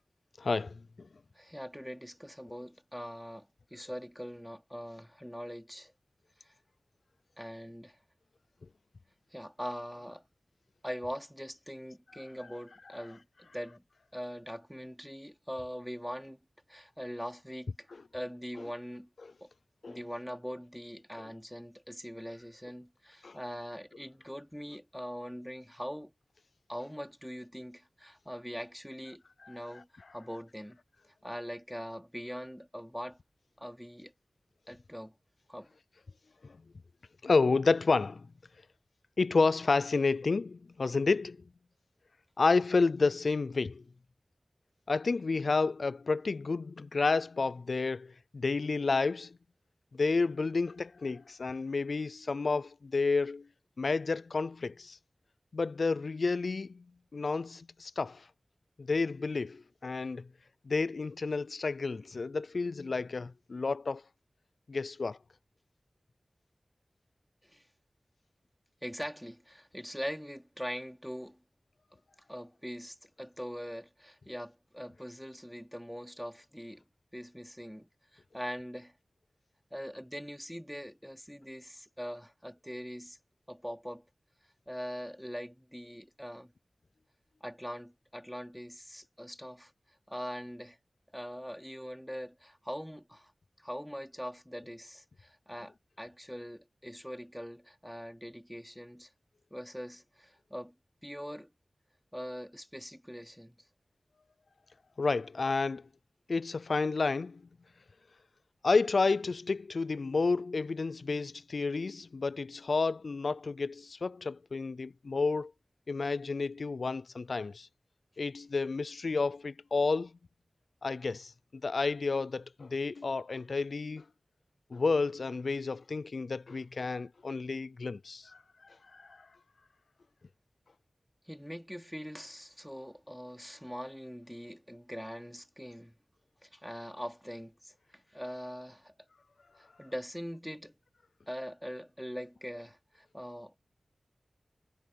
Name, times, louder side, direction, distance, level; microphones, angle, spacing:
voice 1, 0.4-0.7 19.2-19.3 19.8-20.0 23.2-23.4 29.4-29.8 37.2-38.3 39.2-41.4 42.4-43.8 44.9-49.3 50.0-53.4 53.8-55.0 55.5-56.8 57.1-58.2 58.9-60.2 60.7-64.0 64.7-65.2 105.0-105.8 106.3-107.4 108.6-115.5 115.9-117.7 118.2-120.1 120.8-121.3 121.6-124.0 124.7-128.4 128.9-129.2, left 4 dB, 85° left, 0.3 m, -30 dB
voice 2, 1.3-5.9 7.4-8.0 9.3-10.2 10.8-13.8 14.1-16.4 16.7-17.9 18.1-19.1 19.4-19.5 19.9-26.1 26.7-30.8 31.2-33.2 33.6-34.1 34.7-35.1 35.5-35.7 67.4-67.6 68.8-71.4 72.3-76.8 77.1-78.9 79.7-83.2 83.5-84.0 84.7-86.5 87.4-89.7 90.1-90.8 91.1-93.3 93.6-99.1 99.5-100.7 101.0-101.5 102.1-103.6 131.3-135.9 136.4-138.9 139.6-140.8 141.3-143.6, equal, ahead, 3.0 m, -42 dB
wide cardioid pair, 50°, 0 cm